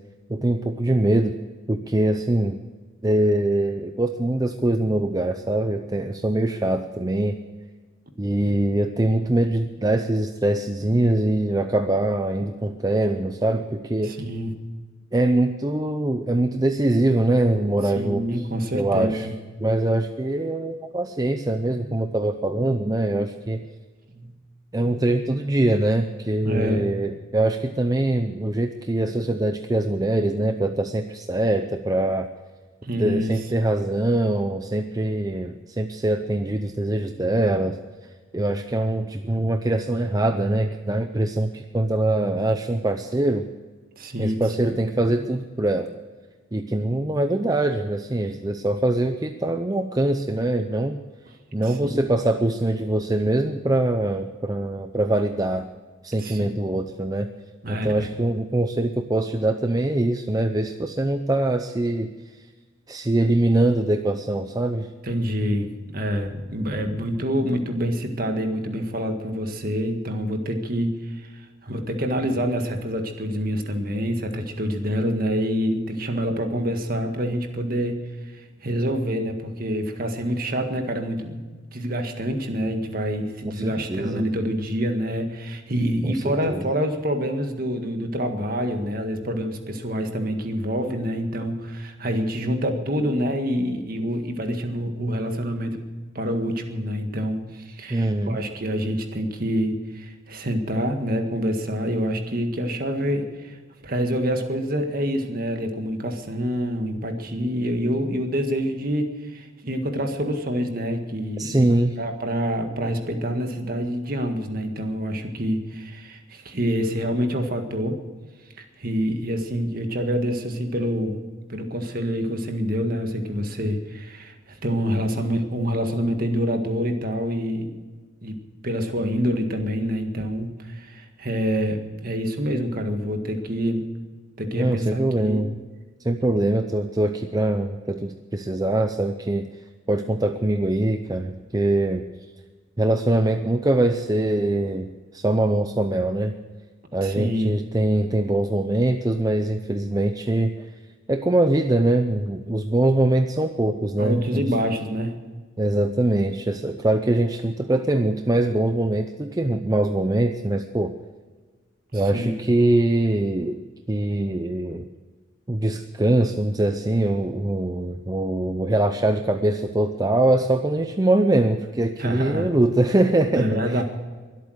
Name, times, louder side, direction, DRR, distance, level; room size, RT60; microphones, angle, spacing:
voice 1, 0.3-1.3 1.7-2.6 3.0-7.4 8.2-14.1 15.1-18.5 18.7-19.3 19.6-23.6 24.7-32.3 33.0-37.8 38.3-43.5 44.2-45.9 46.5-51.0 51.5-55.7 56.0-57.3 57.7-62.1 62.9-64.9 83.4-84.3 86.0-86.6 97.9-98.4 111.4-112.0 134.5-135.6 136.0-139.5 139.9-142.0 142.8-144.9 145.1-146.3 146.9-150.7 151.1-154.5 155.6-160.9 161.9-163.6 163.9-164.8 165.5-173.8, right 1 dB, 20° right, 7 dB, 0.6 m, -23 dB
voice 2, 14.0-14.5 18.0-19.3 24.1-24.3 26.4-26.8 32.8-33.4 44.0-44.4 51.7-51.8 56.2-56.5 57.6-58.1 65.0-78.0 78.3-95.8 96.2-103.6 103.8-111.7 112.0-118.0 118.6-121.2 121.5-127.7 128.2-128.4 128.6-133.9 134.4-135.5 147.0-147.5 154.0-155.2 162.1-162.3 172.0-172.5 173.4-173.8, equal, 50° right, 5 dB, 1.8 m, -26 dB
23.0 x 8.4 x 6.4 m, 1.4 s
head